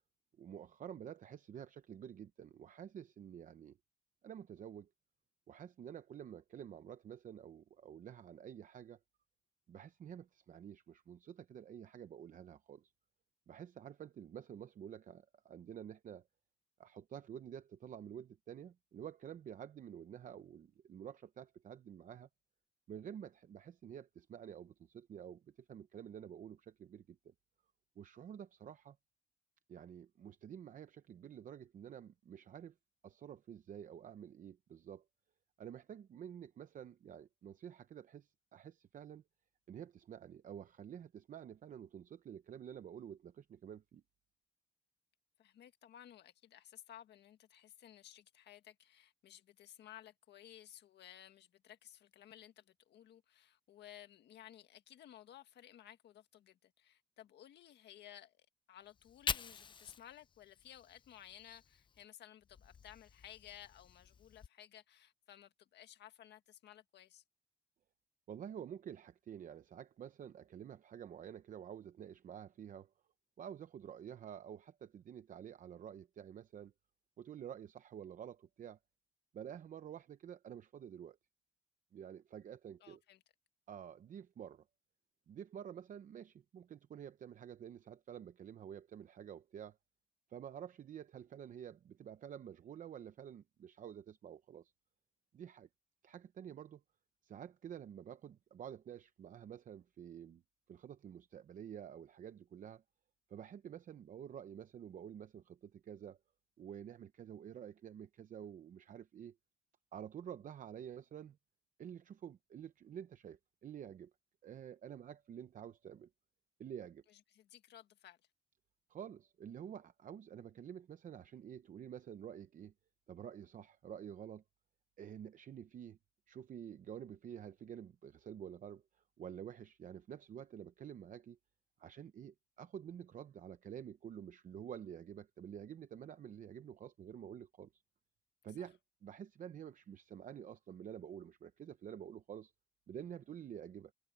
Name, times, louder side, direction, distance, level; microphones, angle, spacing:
voice 1, 0.4-3.8 4.2-4.9 5.5-9.0 9.7-12.9 13.5-16.2 16.8-22.3 22.9-27.3 28.0-29.0 29.7-32.7 33.0-35.0 35.6-39.2 39.7-44.0 68.3-72.9 73.4-76.7 77.2-78.8 79.3-81.2 81.9-83.0 83.7-84.6 85.3-89.8 90.3-94.7 95.3-95.7 96.0-96.8 97.2-100.4 100.7-102.8 103.3-106.2 106.6-109.3 109.9-111.4 111.8-114.1 114.4-116.1 116.6-117.0 118.9-122.7 123.1-124.4 125.0-126.0 126.3-131.4 131.8-137.8 138.4-142.5 142.9-143.9, right 9 dB, 50° right, 0.7 m, -50 dB
voice 2, 45.4-67.2 82.8-83.2 117.1-118.2 138.5-138.7, left 11 dB, 85° left, 1.7 m, -57 dB
Fire, 58.9-62.0 62.4-64.5, left 6 dB, 30° left, 0.5 m, -46 dB
wide cardioid pair, 165°, 17 cm